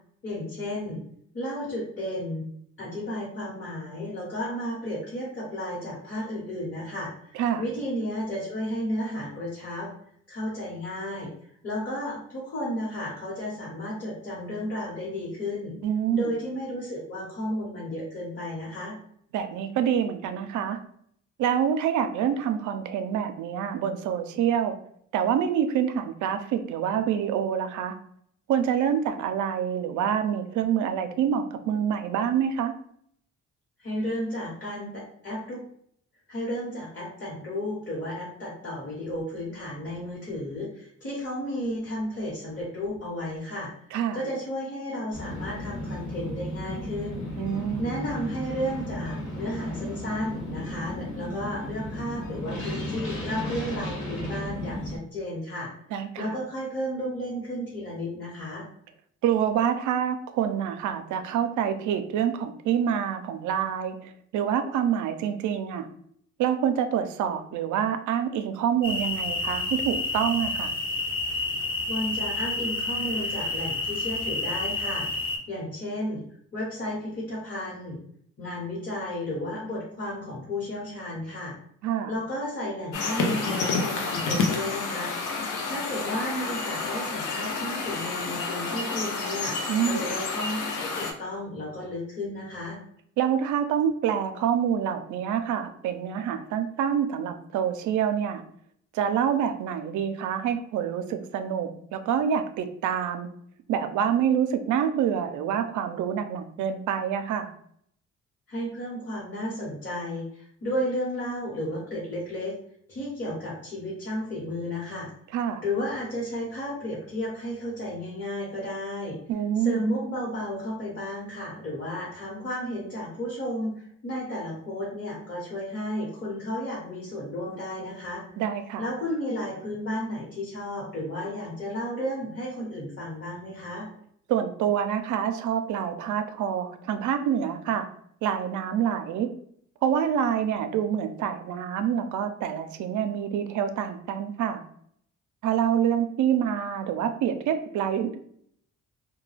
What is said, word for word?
อย่างเช่นเล่าจุดเด่นอธิบายความหมายแล้วก็มาเปรียบเทียบกับลายจากภาคอื่นๆนะคะค่ะวิธีเนี้ยจะช่วยให้เนื้อหากระชับเข้าใจง่ายแล้วก็ทุกคนนะคะเขาจะสามารถจดจำเรื่องราวได้ดีขึ้นอืมโดยที่ไม่รู้สึกว่าข้อมูลมันเยอะเกินไปนะคะ แบบนี้ก็ดีเหมือนกันนะคะแล้วถ้าอยากเริ่มทำคอนเทนต์แบบเนี้ยบนโซเชียลแต่ว่าไม่มีพื้นฐานกราฟิกหรือว่าวิดีโอล่ะคะควรจะเริ่มจากอะไรหรือว่ามีเครื่องมืออะไรที่เหมาะกับมือใหม่บ้างไหมคะให้เริ่มจากการแตะแอปรูปให้เริ่มจากแอปแต่งรูปหรือว่าแอปตัดต่อวิดีโอพื้นฐานในมือถือที่เขามีเทมเพลตสำเร็จรูปเอาไว้ค่ะค่ะก็จะช่วยให้เราสามารถทำคอนเทนต์ได้ง่ายขึ้นอืม แนะนำให้เริ่มจากเนื้อหาสั้นๆนะคะแล้วก็เลือกภาพหรือว่าพื้นที่เล่าเรื่องราวพื้นบ้านอย่างชัดเจนค่ะได้ค่ะแล้วก็ค่อยเพิ่มลูกเล่นขึ้นทีละนิดนะคะ กลัวว่าถ้าคนน่ะค่ะจะเข้าใจผิดเรื่องของที่มาของไลน์หรือว่าความหมายจริงๆอะเราควรจะตรวจสอบหรือว่าอ้างอิงข้อมูลยังไงคะให้ถูกต้องอะค่ะควรจะอ้างอิงข้อมูลจากแหล่งที่เชื่อถือได้ค่ะ อย่างเช่นเว็บไซต์พิพิธภัณฑ์ งานวิจัยหรือว่าบทความของผู้เชี่ยวชาญค่ะ ค่ะแล้วก็ใส่แหล่งข้อมูลไว้ในคอนเทนต์ด้วยนะคะ ถ้าเกิดว่ามีโอกาสได้สัมภาษณ์ที่ถึงในมุมมองที่ดีเนี่ยอืมก็จะได้ข้อมูลที่ถูกต้องแล้วก็ลึกขึ้นนะคะ แล้วถ้าต้องแปลข้อมูลเหล่านี้ค่ะเป็นเนื้อหาสั้นๆสำหรับโซเชียลเนี่ยจะเล่าแบบไหนดีคะให้คนรู้สึกสนุกแล้วก็อยากติดตามแบบว่าไม่รู้สึกน่าเบื่อหรือว่าความรู้หนักๆเกินไปอะค่ะให้เพิ่มความน่าสนใจด้วยเรื่องเล่าหรือว่าเกร็ดเล็กๆที่เกี่ยวกับชีวิตช่างฝีมือนะคะค่ะหรือว่าอาจจะใช้ภาพเปรียบเทียบให้เข้าใจง่ายๆก็ได้อืเสริมมุกม เบาๆเข้าไปบ้างค่ะหรือว่าถามความเห็นจากผู้ชมในแต่ละโพสต์เนี่ยก็ช่วยให้คนเขาอยากมีส่วนร่วมได้นะคะได้ค่ะแล้วคุณมีลายพื้นบ้านไหนที่ชอบหรือว่าอยากจะเล่าเรื่องให้คนอื่นฟังบ้างไหมคะ ส่วนตัวนะคะชอบลายผ้าทอทางภาคเหนือค่ะลายน้ำไหลเพราะว่าลายเนี่ยดูเหมือนสายน้ำแล้วก็แต่ละชิ้นเนี่ยมีดีเทลต่างกันค่ะถ้าเล่าเรื่องที่มาหรือว่าเปรียบเทียบกับลาย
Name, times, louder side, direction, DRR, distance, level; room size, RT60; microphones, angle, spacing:
voice 1, 0.2-1.0 1.3-2.5 2.8-9.9 10.3-11.3 11.6-15.8 16.1-19.0 33.8-35.6 36.3-43.7 44.1-47.3 47.8-55.7 56.2-58.6 71.9-76.2 76.5-78.0 78.4-81.5 82.1-85.1 85.7-90.5 90.8-92.8 108.5-112.5 112.9-115.1 115.6-119.2 119.6-128.2 128.8-133.9, left 1 dB, 40° left, -6 dB, 1.1 m, -33 dB
voice 2, 15.8-16.3 19.3-20.8 21.4-24.7 25.1-28.0 28.5-32.7 43.9-44.2 47.4-47.9 55.9-56.4 59.2-65.9 66.4-70.7 81.8-82.1 89.7-90.1 93.2-98.4 98.9-103.3 103.7-107.5 115.3-115.6 119.3-119.8 128.4-128.9 134.3-137.9 138.2-139.3 139.8-144.6 145.4-148.2, right 9 dB, 75° right, 8 dB, 0.4 m, -26 dB
sound 1, 45.1-55.0, left 1 dB, 70° left, 0.9 m, -34 dB
sound 2, 68.8-75.4, left 2 dB, 15° left, 0.6 m, -29 dB
sound 3, 82.9-91.1, left 4 dB, 90° left, 0.6 m, -29 dB
2.2 x 2.2 x 3.2 m, 0.66 s
cardioid pair, 90°, 30 cm